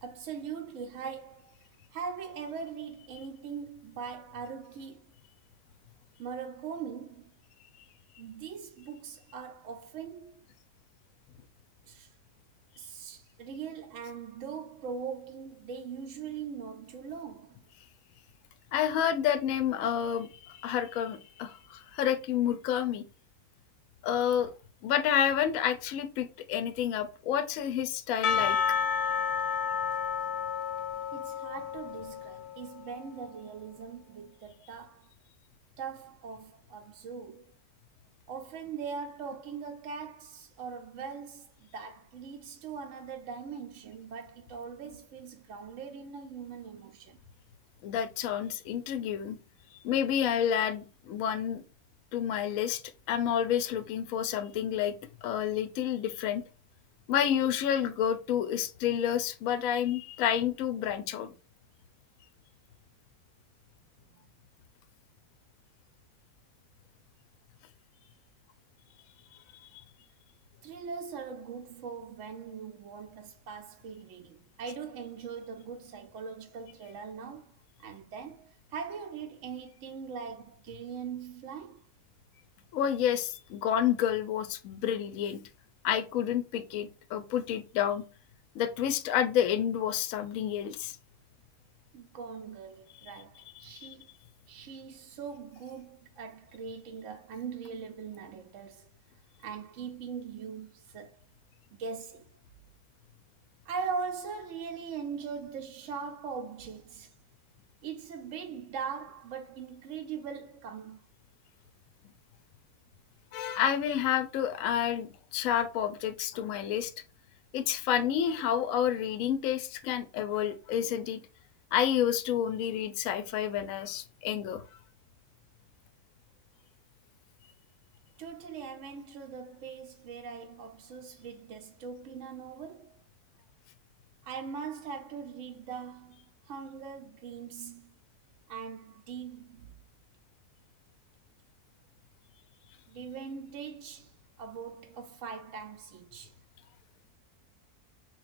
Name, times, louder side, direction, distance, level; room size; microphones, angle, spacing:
voice 1, 0.0-5.1 6.2-7.3 8.2-10.4 11.8-12.1 12.8-17.7 31.1-35.1 35.8-37.5 38.3-47.2 64.1-64.2 70.6-81.9 91.9-94.1 94.5-98.9 99.4-101.3 101.7-102.3 103.6-107.1 107.8-111.0 128.2-133.0 134.2-137.9 138.5-139.8 142.9-146.4, right 6 dB, 65° right, 0.8 m, -41 dB
voice 2, 18.7-23.0 24.0-24.5 24.8-28.6 47.8-49.4 49.8-51.6 52.1-52.8 53.1-54.9 55.2-56.4 57.1-61.4 69.5-69.6 82.7-85.4 85.8-88.0 88.5-91.0 93.8-93.9 113.3-116.9 117.5-121.2 121.7-124.6, left 9 dB, 70° left, 0.9 m, -29 dB
Percussion / Church bell, 28.2-32.8, left 7 dB, 90° left, 1.2 m, -31 dB
4.1 x 3.1 x 2.5 m
omnidirectional pair, 1.6 m